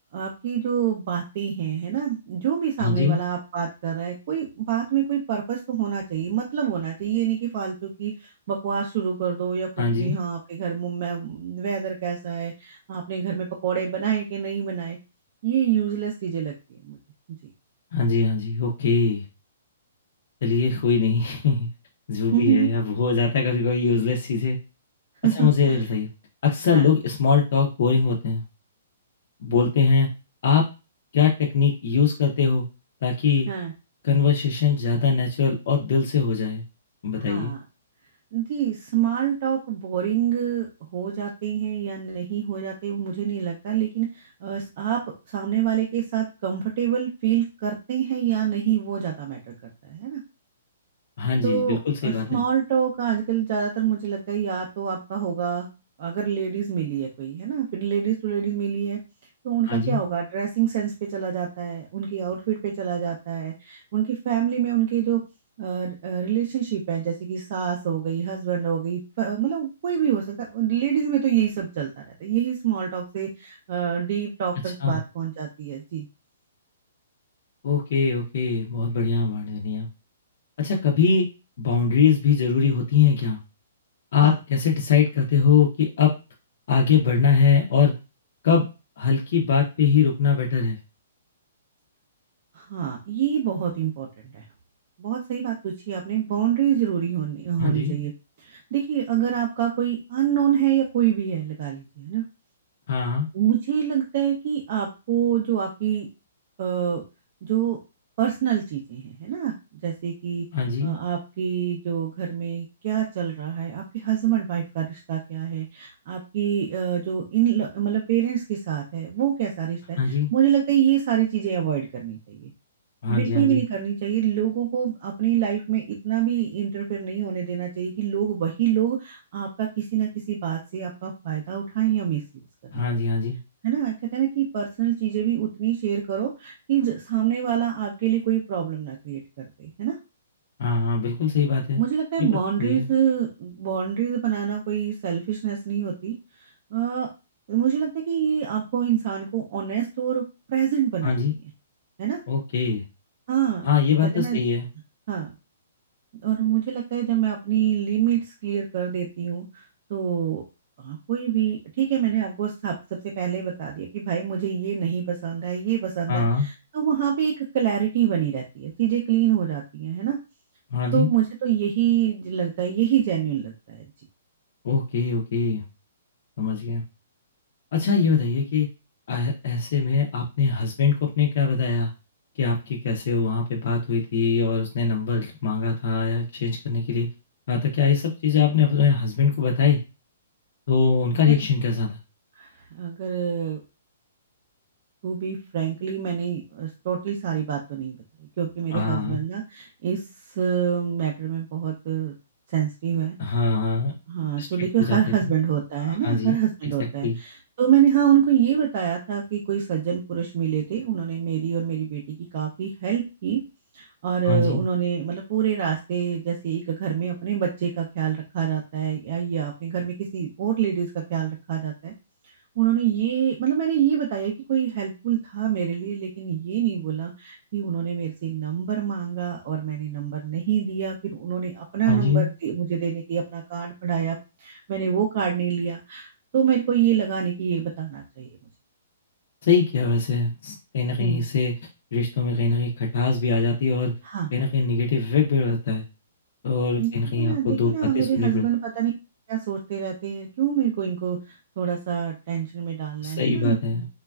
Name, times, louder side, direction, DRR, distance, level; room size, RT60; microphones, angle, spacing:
voice 1, 0.1-9.7 10.0-15.0 15.4-16.5 16.8-17.0 22.3-22.7 25.2-25.8 26.7-26.9 33.5-33.7 37.3-37.6 38.3-45.0 45.3-49.5 49.8-50.2 51.4-55.7 56.0-59.0 59.4-65.2 65.6-76.1 84.2-84.4 92.5-94.4 95.0-98.1 98.4-102.2 103.3-106.1 106.6-107.0 107.4-107.8 108.2-109.5 109.8-110.5 110.8-122.5 123.1-132.2 132.7-132.8 133.6-139.2 139.6-139.9 141.8-146.1 146.4-147.1 147.5-151.1 152.0-152.2 153.3-153.7 154.1-154.4 155.1-155.3 156.2-159.6 159.9-160.4 160.8-162.8 163.2-170.2 170.9-173.8 192.4-192.5 192.8-193.6 195.0-198.0 198.4-200.0 200.3-202.1 202.5-203.2 204.1-213.4 213.7-221.9 222.6-238.3 241.0-241.3 244.0-244.3 246.8-246.9 247.2-248.9 249.3-253.9, right 9 dB, 35° right, 0 dB, 0.4 m, -26 dB
voice 2, 2.8-3.2 9.8-10.2 17.9-19.2 20.4-21.7 22.1-24.6 25.3-26.1 26.4-28.4 29.4-30.1 30.4-30.6 31.1-32.7 33.0-33.5 34.0-36.6 37.0-37.5 51.2-52.4 59.7-60.0 74.8-75.0 77.6-79.9 80.6-81.3 81.6-83.4 84.1-86.1 86.7-87.9 88.4-88.6 89.0-90.8 97.6-98.0 102.9-103.3 110.5-110.9 120.0-120.3 123.0-123.6 132.7-133.4 140.6-141.8 142.2-142.9 151.0-151.3 152.3-152.8 153.6-154.7 166.1-166.5 170.7-171.1 174.6-175.6 176.4-176.8 177.7-178.7 179.1-181.9 182.4-187.1 187.5-189.8 190.7-192.0 198.7-199.2 203.2-203.9 204.4-204.5 204.9-205.3 205.9-206.3 207.0-207.2 214.2-214.6 231.9-232.3 239.4-241.5 241.9-243.9 244.3-245.8 246.4-248.5 253.0-253.9, left 5 dB, 50° left, -1 dB, 0.4 m, -22 dB
3.1 x 2.3 x 2.3 m, 0.29 s
hypercardioid pair, 175°, 0 cm